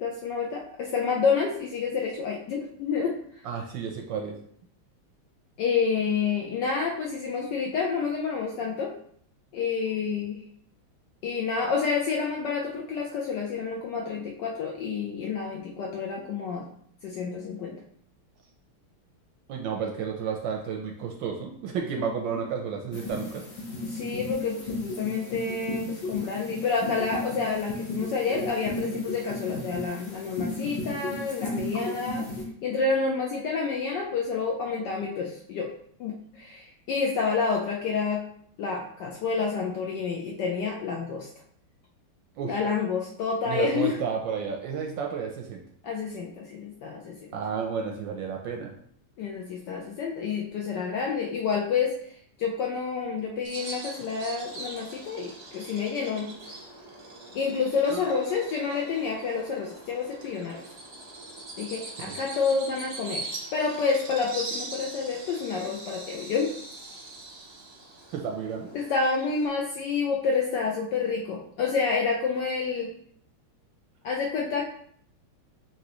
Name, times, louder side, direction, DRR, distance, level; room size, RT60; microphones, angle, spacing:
voice 1, 0.0-3.5 5.6-8.9 9.5-10.4 11.2-16.7 17.0-17.8 21.9-22.0 23.8-32.3 32.6-35.7 36.0-38.2 38.6-41.3 42.4-44.0 45.8-47.2 49.2-52.1 52.4-56.3 57.3-60.6 61.6-63.2 63.5-66.5 68.7-72.9 74.0-74.6, left 5 dB, 75° left, 0 dB, 1.0 m, -29 dB
voice 2, 3.4-4.4 19.5-23.4 42.4-42.6 43.4-45.6 47.3-48.7 57.9-58.0 62.0-62.1 68.1-68.7, right 6 dB, 75° right, 2 dB, 1.1 m, -32 dB
sound 1, 22.9-32.4, left 2 dB, 60° left, 1.7 m, -34 dB
Bird vocalization bird call bird song, 53.4-69.5, right 2 dB, 50° right, 0.8 m, -42 dB
5.9 x 2.8 x 2.9 m, 0.64 s
omnidirectional pair, 2.4 m